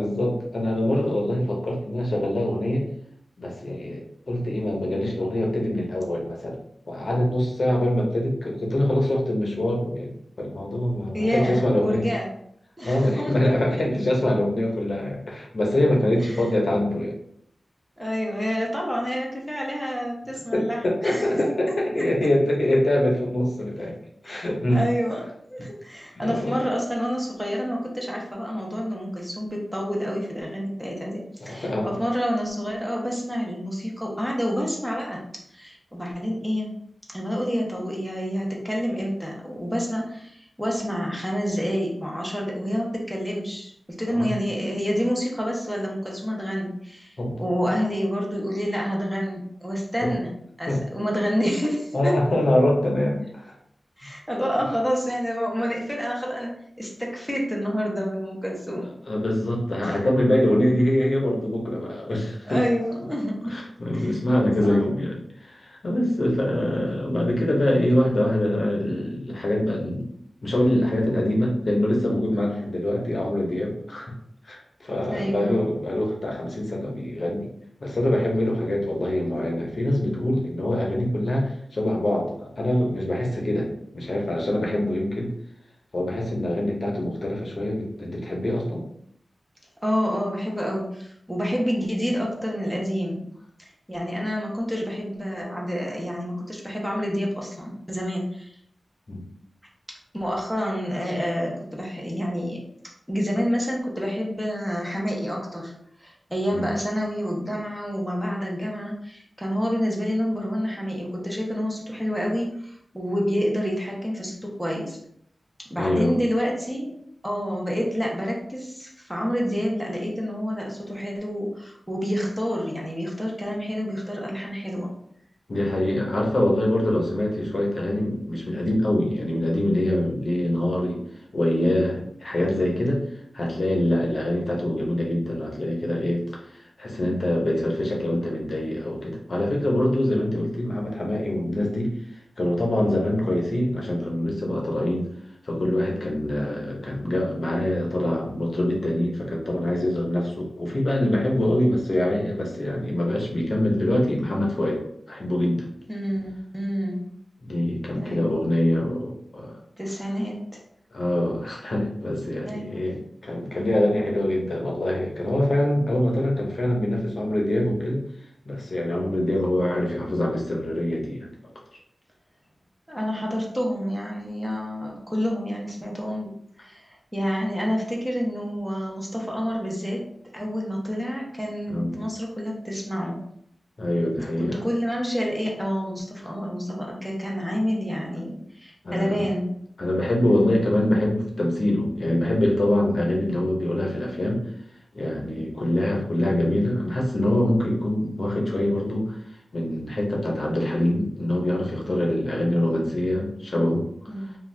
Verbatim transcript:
بالظبط. انا انا برضه والله فكرت ان انا اشغل لها اغنيه، بس يعني قلت ايه، ما بجاليش الاغنيه ابتدي من الاول مثلا، وقعدت نص ساعه قبل ما ابتدي، كنت انا خلاص رحت المشوار يعني، فالموضوع ما ما لحقتش اسمع ياه الاغنيه. ورجعت. اه ما ما لحقتش اسمع الاغنيه كلها يعني. بس هي ما كانتش فاضيه تعاتبه يعني. ايوه هي طبعا هي كفايه عليها تسمع اللحن. هي هي هي تعبت في النص بتاعي. ايوه. انا في مره اصلا وانا صغيره انا ما كنتش عارفه بقى موضوع ان ام كلثوم بتطول قوي في الاغاني بتاعتها دي. ففي اه مره وانا صغيره اه بسمع الموسيقى وقاعده وبسمع بقى، وبعدين ايه، انا اقول هي طو... هي هي هتتكلم امتى، وبسمع واسمع خمس دقايق مع عشر دقايق وهي ما بتتكلمش، قلت لهم اه. يعني هي دي موسيقى بس ولا ام كلثوم هتغني؟ واهلي برضو يقولوا لي لا هتغني، واستنى أس... وما تغنيش. اه انا قربت انام. اقول اه خلاص يعني بقى- ما نقفل، انا خلاص انا استكفيت النهارده من ام كلثوم. آه، بالظبط، هكمل باقي الاغنيه دي هي هي برضه بكره بقى. ايوه. نسمعها انا كذا صح. يوم يعني. بس فبعد كده بقى ايه، واحده واحده بقى الحاجات بقى، مش هقول الحاجات القديمه لانه لسه موجود معانا لحد دلوقتي، عمرو دياب. ايوه. فبقاله بقاله بتاع خمسين سنه بيغني. بس انا بحب له حاجات والله معينه. في ناس بتقول ان هو اغانيه كلها شبه بعض، انا مش بحس كده، مش عارف علشان انا بحبه يمكن. هو بحس ان الاغاني بتاعته مختلفه شويه. بت... انت بتحبيه اصلا؟ اه اه بحبه قوي، وبحب الجديد اكتر من القديم. يعني انا ما كنتش بحب عبد يعني ما كنتش بحب عمرو دياب اصلا زمان. مؤخرا آه، آه، كنت بح يعني زمان مثلا كنت بحب آه، حماقي اكتر، ايام بقى ثانوي والجامعه وما بعد الجامعه. كان هو بالنسبه لي نمبر وان حماقي، وكنت شايفه ان هو صوته حلو قوي وبيقدر يتحكم في صوته كويس. بعدين ايوه. دلوقتي اه بقيت لا بركز في عمرو دياب، لا لقيت ان هو لا صوته حلو وبيختار، يعني بيختار كلام حلو، بيختار الحان حلوه. دي حقيقة. عارفة والله برضه لو سمعتي شوية أغاني مش من القديم قوي يعني، من القديم اللي هي ليه نهاري، وياه، حاجات زي كده، هتلاقي ال- الأغاني بتاعته جميلة جدا. وهتلاقي كده إيه، تحس إن أنت بتفرفشك لو أنت متضايق أو كده. وعلى فكرة برضه زي ما أنت قلتي، محمد حماقي والناس دي كانوا طبعا زمان كويسين عشان كانوا لسه بقى طالعين. فكل واحد كان كان جا معاه طلع مطربين تانيين، فكان طبعا عايز يظهر نفسه. وفي بقى اللي بحبه قوي، بس يعني بس يعني ما بقاش بيكمل دلوقتي، محمد فؤاد بحبه جدا. امم امم دي كام كده ايوه أغنية و... تسعينات. اه. بس يعني ايوه. ايه، كان كان ليه أغاني حلوة جدا والله. كان هو فعلا أول ما طلع كان فعلا بينافس عمرو دياب وكده. بس يعني عمرو دياب هو عارف يحافظ على الاستمرارية دي يعني أكتر. انا حضرتهم يعني آه، كلهم يعني سمعتهم. يعني انا افتكر انه مصطفى قمر بالذات اول ما طلع كانت مم. مصر كلها بتسمعه. أيوة دي كنت حقيقة. كل ما امشي الاقي اه مصطفى قمر مصطفى ك- كان عامل يعني أنا قلبان. أنا بحبه والله، كمان بحبه في تمثيله يعني. بحب طبعا الأغاني اللي هو بيقولها في الأفلام يعني، كلها كلها جميلة. أنا حاسس إن هو ممكن يكون واخد شوية برضو من حتة بتاعت عبد الحليم، إن هو بيعرف يختار الأغاني الرومانسية شبهه.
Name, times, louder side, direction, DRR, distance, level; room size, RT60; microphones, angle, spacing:
voice 1, 0.0-2.9 3.4-6.6 6.9-10.1 10.4-12.1 12.8-17.1 20.5-24.0 24.2-24.9 26.2-26.6 31.4-31.9 44.1-44.4 47.2-47.4 50.0-50.1 50.7-50.8 51.9-53.5 59.1-62.6 63.5-70.0 70.4-74.1 74.4-77.5 77.8-83.7 83.9-85.3 85.9-88.8 99.1-99.2 106.5-106.7 115.8-116.2 125.5-131.0 131.3-133.0 133.3-145.1 145.4-154.8 155.1-155.7 157.4-159.6 160.9-163.0 163.2-168.0 168.5-171.3 181.7-182.0 183.8-184.6 188.8-189.2 189.8-194.4 194.9-199.2 199.5-204.4, left 1 dB, 60° left, -1 dB, 0.7 m, -24 dB
voice 2, 11.1-12.3 12.8-13.3 18.0-21.2 22.0-22.1 24.2-24.5 24.7-25.2 25.5-35.2 35.5-36.7 37.1-50.3 50.6-52.1 54.0-56.5 56.8-58.9 59.8-60.0 62.4-63.6 63.9-64.1 64.6-64.8 75.1-75.6 89.8-93.3 93.6-98.6 100.1-102.6 103.1-105.7 106.0-115.0 115.7-116.9 117.2-124.9 137.0-137.2 155.9-157.1 157.9-158.4 159.8-160.6 162.4-162.8 172.9-176.3 176.6-176.8 177.1-180.0 180.3-183.2 184.4-189.5 190.2-190.6 204.1-204.3, equal, 5° right, -2 dB, 0.7 m, -28 dB
2.5 x 2.3 x 3.2 m, 0.70 s
wide cardioid pair, 75°, 0 cm